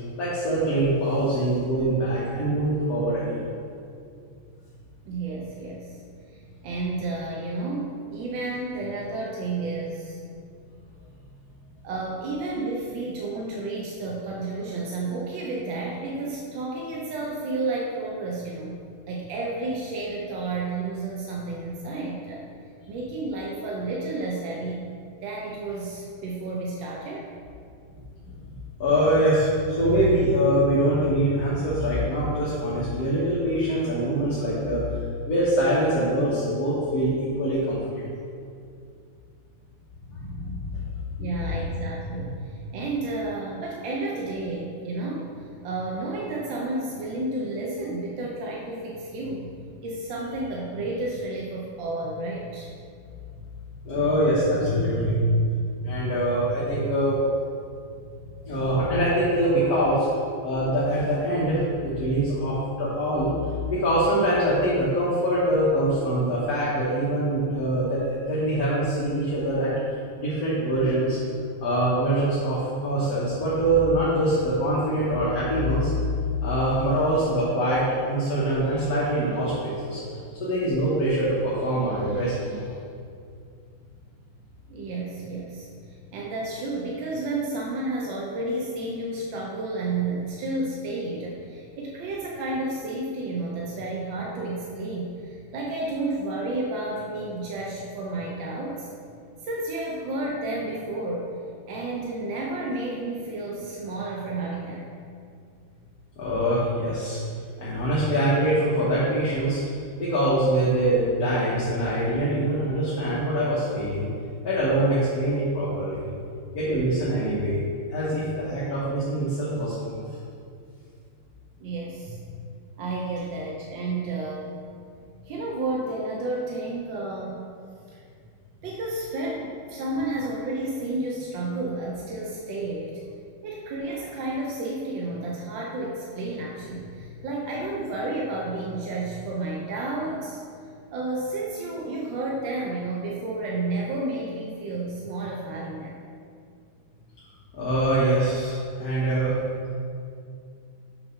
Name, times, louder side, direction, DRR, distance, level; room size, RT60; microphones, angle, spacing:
voice 1, 0.2-3.5 28.2-28.3 28.8-34.8 35.2-38.0 40.1-40.8 53.8-57.2 58.4-60.1 60.4-63.3 63.7-69.7 70.2-71.2 71.6-76.0 76.4-80.0 80.4-82.7 106.2-107.2 107.6-109.6 110.0-114.1 114.4-116.0 116.5-117.6 117.9-120.0 147.5-149.4, right 1 dB, 50° left, -8 dB, 1.4 m, -24 dB
voice 2, 5.0-6.0 6.3-10.2 11.8-18.8 19.1-22.5 22.9-24.8 25.2-27.3 41.2-45.3 45.6-49.5 49.8-52.7 53.4-53.5 84.7-98.9 99.4-101.3 101.7-104.8 121.6-122.2 122.7-124.6 125.3-127.4 127.9-128.0 128.6-133.0 133.4-140.4 140.9-146.0, right 2 dB, 70° right, -3 dB, 1.4 m, -31 dB
6.7 x 4.1 x 5.6 m, 2.4 s
omnidirectional pair, 2.3 m